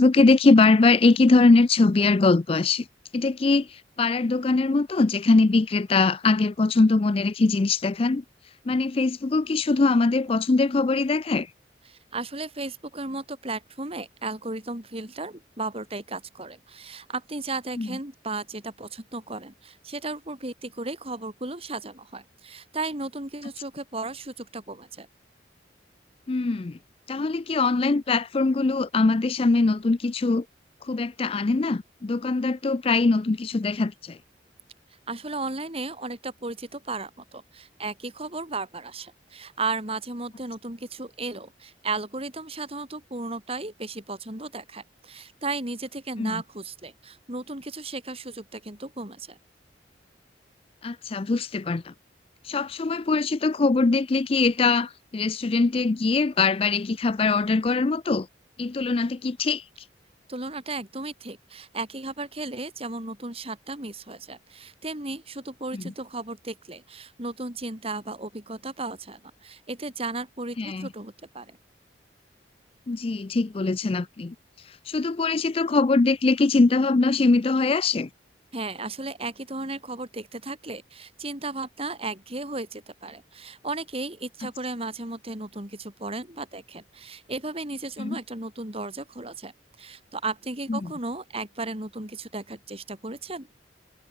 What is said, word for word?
ফেসবুকে দেখি বারবার একই ধরনের ছবি আর গল্প আসে। এটা কি পাড়ার দোকানের মতো যেখানে বিক্রেতা আগের পছন্দ মনে রেখে জিনিস দেখান? মানে ফেসবুকও কি শুধু আমাদের পছন্দের খবরই দেখায়? আসলে ফেসবুকের মতো প্ল্যাটফর্মে অ্যালগোরিদম ফিল্টার বাবলটাই কাজ করে। আপনি যা হুম। দেখেন বা যেটা পছন্দ করেন সেটার উপর ভিত্তি করেই খবরগুলো সাজানো হয়। তাই নতুন কিছু আচ্ছা। চোখে পড়ার সুযোগটা কমে যায়। হুম। তাহলে কি অনলাইন প্ল্যাটফর্ম গুলো আমাদের সামনে নতুন কিছু খুব একটা আনে না? দোকানদার তো প্রায়ই নতুন কিছু দেখাতে চায়। আসলে অনলাইনে অনেকটা পরিচিত পাড়ার মতো একই খবর বারবার আসে। আর মাঝে মধ্যে আচ্ছা। নতুন কিছু এলো অ্যালগোরিদম সাধারণত পুরনোটাই বেশি পছন্দ দেখায়। তাই নিজে থেকে হুম। না খুঁজলে নতুন কিছু শেখার সুযোগটা কিন্তু কমে যায়। আচ্ছা, বুঝতে পারলাম। সবসময় পরিচিত খবর দেখলে কি এটা রেস্টুরেন্টে গিয়ে বারবার একই খাবার অর্ডার করার মতো? এই তুলনাটা কি ঠিক? তুলনাটা একদমই ঠিক। একই খাবার খেলে যেমন নতুন স্বাদটা মিস হয়ে যায়, তেমনি শুধু হুম। পরিচিত খবর দেখলে নতুন চিন্তা বা অভিজ্ঞতা পাওয়া যায় না। এতে জানার পরিধি হ্যাঁ, ছোট হতে পারে। জি, ঠিক বলেছেন আপনি। শুধু পরিচিত খবর দেখলে কি চিন্তাভাবনাও সীমিত হয়ে আসে? হ্যাঁ, আসলে একই ধরনের খবর দেখতে থাকলে চিন্তা ভাবনা একঘেয়ে হয়ে যেতে পারে। অনেকেই ইচ্ছা আচ্ছা। করে মাঝে মধ্যে নতুন কিছু পড়েন বা দেখেন। এভাবে নিজের জন্য হুম, একটা নতুন দরজা খোলা যায়। তো আপনি কি হুম। কখনো একবারে নতুন কিছু দেখার চেষ্টা করেছেন?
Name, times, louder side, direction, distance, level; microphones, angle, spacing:
voice 1, 0.0-2.9 3.1-8.2 8.7-11.5 17.8-17.9 26.3-26.8 27.1-30.4 30.8-34.2 46.2-46.4 50.8-51.9 52.4-58.3 58.6-59.6 65.7-65.8 70.6-70.9 72.9-74.3 74.7-78.1 88.0-88.2 90.7-90.9, left 3 dB, 30° left, 0.4 m, -22 dB
voice 2, 11.9-25.1 35.1-49.4 60.3-71.6 78.5-89.5 89.8-93.5, right 3 dB, 35° right, 4.0 m, -35 dB
head